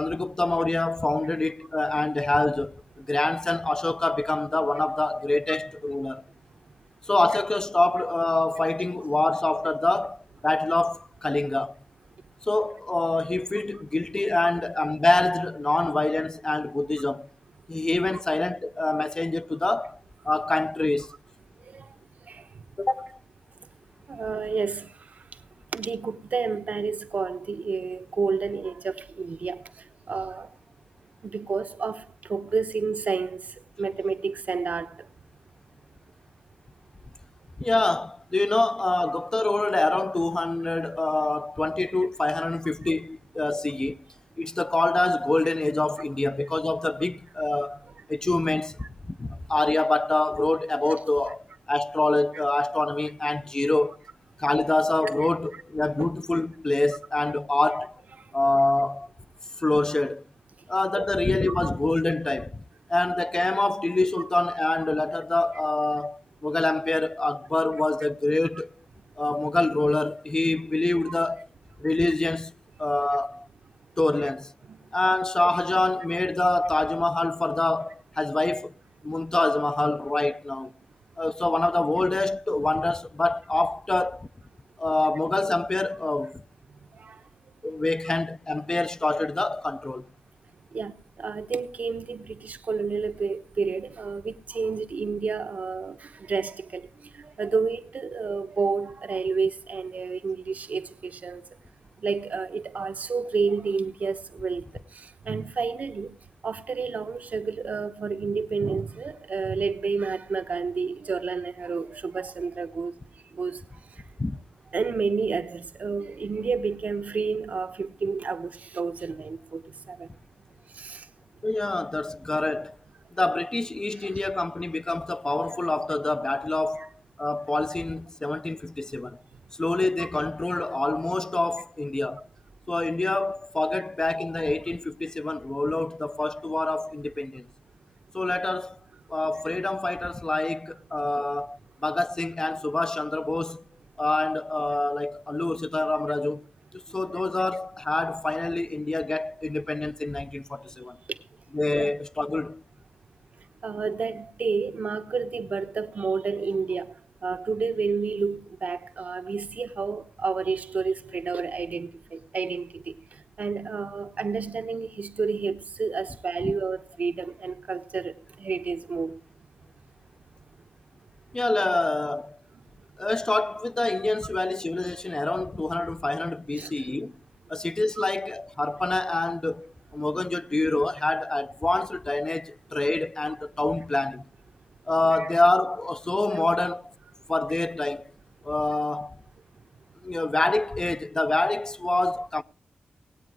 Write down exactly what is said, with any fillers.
Chandragupta Maurya founded it uh, and has grandson Ashoka become the one of the greatest ruler. So Ashoka stopped uh, fighting wars after the Battle of Kalinga. So uh, he felt guilty and embarrassed non-violence and Buddhism. He even silent uh, messenger to the uh, countries. Uh, yes, the Gupta Empire is called the uh, Golden Age of India uh, because of progress in science, mathematics, and art. Yeah, do you know uh, Gupta ruled around two hundred twenty to five hundred fifty uh, C E. It's the called as Golden Age of India because of the big uh, achievements. Aryabhatta wrote about uh, astrology, uh, astronomy and zero. Kalidasa wrote a beautiful place and art uh, flourished. Uh, that the really was golden time. And the came of Delhi Sultan and later the uh, Mughal Empire. Akbar was the great uh, Mughal ruler. He believed the religion's uh, tolerance. And Shah Jahan made the Taj Mahal for the his wife Mumtaz Mahal right now. Uh, so one of the oldest wonders. But after uh, Mughal Empire, uh, vacant empire started the control. Yeah, uh, then came the British colonial pe- period, uh, which changed India uh, drastically. Uh, though it uh, bought railways and uh, English educations, like uh, it also drained India's wealth. And finally, after a long struggle uh, for independence, uh, led by Mahatma Gandhi, Jawaharlal Nehru, Subhash Chandra Bose, Bose and many others, uh, India became free in uh, fifteenth of August nineteen forty-seven. Yeah, that's correct. The British East India Company becomes the powerful after the Battle of uh, Policy in seventeen fifty-seven. Slowly, they controlled almost of India. So India forgot back in the eighteen fifty-seven roll out the first war of independence. So later, uh, freedom fighters like uh, Bhagat Singh and Subhash Chandra Bose and uh, like Allur Sitaram Raju. So those are had finally India get independence in nineteen forty-seven. They struggled. Uh, that day marked the birth of modern India. Uh, today, when we look back, uh, we see how our history spread our identify, identity. And uh, understanding history helps us value our freedom and culture heritage more. Yeah, la- uh, start with the Indian Valley civilization around two hundred to five hundred B C E. Uh, cities like Harpana and Mohenjo-daro had advanced drainage, trade, and town planning. Uh, they are so modern for their time. Uh, you know, Vedic age, the Vedics was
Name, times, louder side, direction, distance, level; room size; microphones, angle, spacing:
voice 1, 0.0-6.2 7.1-11.8 12.4-17.3 17.7-20.0 20.2-21.1 22.8-23.2 37.6-44.0 44.4-47.8 48.1-54.0 54.4-58.0 58.3-59.1 59.6-60.2 60.7-62.6 62.9-68.7 69.2-71.5 71.8-72.5 72.8-73.5 74.0-74.5 74.9-78.7 79.0-80.7 81.2-84.3 84.8-86.4 87.6-90.1 114.2-114.4 121.4-122.8 123.1-126.9 127.2-129.2 129.6-132.3 132.7-137.5 138.1-138.8 139.1-143.6 144.0-146.5 146.9-151.0 151.5-152.6 171.3-172.4 173.0-177.2 177.5-184.2 184.9-186.9 187.3-188.1 188.4-189.2 190.0-192.4, left 2 dB, 20° left, 0.6 m, -26 dB
voice 2, 24.1-24.9 25.7-29.6 30.1-30.5 31.2-32.0 32.3-33.4 33.8-34.9 55.5-55.6 60.9-61.1 71.1-71.2 74.7-74.8 87.0-87.2 90.7-90.9 91.2-96.9 97.2-101.4 102.0-104.6 105.3-106.1 106.4-112.9 113.4-113.6 114.7-119.6 119.9-120.1 120.8-121.0 134.4-134.5 151.8-151.9 153.6-156.9 157.2-163.0 163.4-168.1 168.4-169.1 176.6-176.7 178.0-178.1 185.2-185.3, right 5 dB, 50° right, 1.0 m, -30 dB
sound 1, 55.1-55.5 55.8-56.7, right 6 dB, 85° right, 1.3 m, -44 dB
18.5 x 8.7 x 4.8 m
wide cardioid pair, 125°, 3 cm